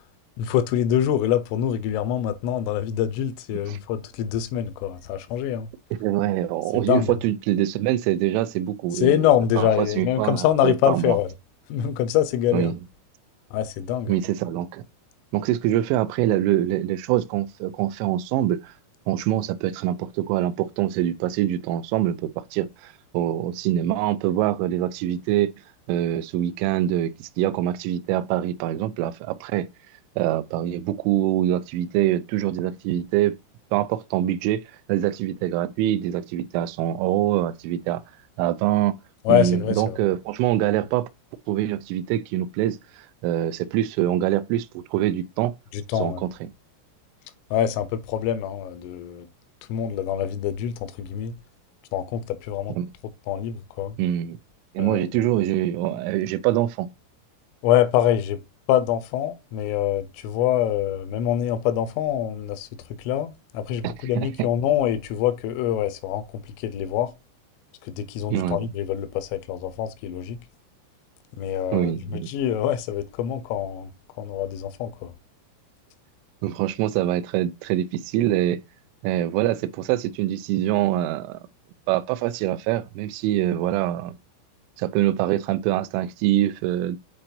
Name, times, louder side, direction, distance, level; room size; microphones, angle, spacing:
voice 1, 0.4-5.7 6.7-7.1 8.9-11.3 11.7-12.7 13.5-14.2 39.3-40.0 45.7-46.3 47.5-49.3 49.7-51.3 51.9-52.7 53.3-54.0 54.8-55.1 57.6-58.4 58.7-62.7 63.0-67.1 67.8-70.4 71.4-73.9 74.2-75.1, left 10 dB, 80° left, 3.2 m, -25 dB
voice 2, 6.0-9.2 9.6-11.2 12.5-12.8 14.1-14.8 15.3-18.7 19.1-25.5 25.9-29.7 30.2-33.3 33.7-34.6 34.9-38.0 38.4-39.0 39.3-41.1 41.5-45.5 46.0-46.3 52.7-52.9 54.0-54.4 54.7-56.9 63.8-64.3 68.3-68.7 71.7-72.3 76.4-78.6 79.0-81.4 81.9-84.2 84.8-87.0, right 13 dB, 85° right, 2.9 m, -24 dB
8.8 x 4.3 x 2.6 m
omnidirectional pair, 5.8 m